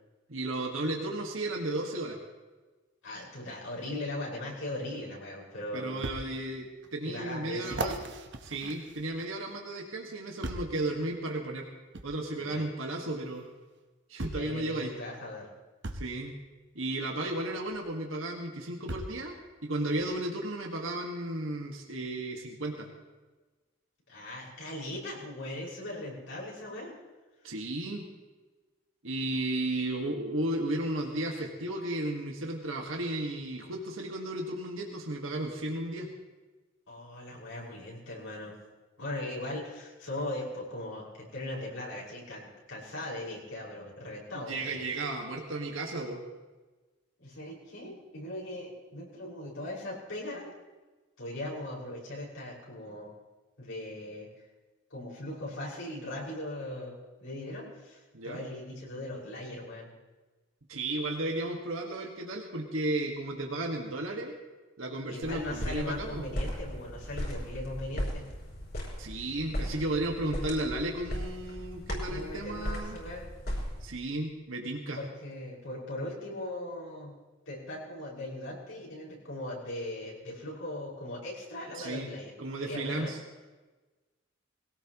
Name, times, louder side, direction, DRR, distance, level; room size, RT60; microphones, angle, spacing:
voice 1, 0.3-2.2 5.7-8.0 8.4-11.7 12.0-13.5 14.1-14.9 15.9-16.4 16.8-19.3 19.6-22.9 27.4-28.0 29.0-36.1 44.3-46.2 58.1-58.4 60.7-64.3 64.8-66.3 69.0-73.0 73.8-75.0 81.8-82.1 82.4-83.2, right 1 dB, 85° right, 1 dB, 1.8 m, -34 dB
voice 2, 3.0-5.9 7.0-8.0 12.3-12.6 14.3-15.5 24.1-26.9 36.9-38.6 39.0-44.8 47.2-50.5 51.2-53.1 53.6-54.3 54.9-59.9 65.1-68.3 72.1-73.3 74.9-77.1 77.5-82.3 82.6-83.1, left 1 dB, 75° left, -5 dB, 5.8 m, -39 dB
sound 1, 4.9-5.0 6.0-6.2 6.8-6.9 7.6-9.5 10.4-10.8 11.9-12.1 13.4-13.5 14.2-14.5 15.8-16.1 17.7-17.8 18.9-19.2 20.0-20.1, right 2 dB, 60° right, 1.1 m, -37 dB
sound 2, 65.2-73.9, equal, 50° left, 4.9 m, -37 dB
21.5 x 17.5 x 3.1 m, 1.3 s
head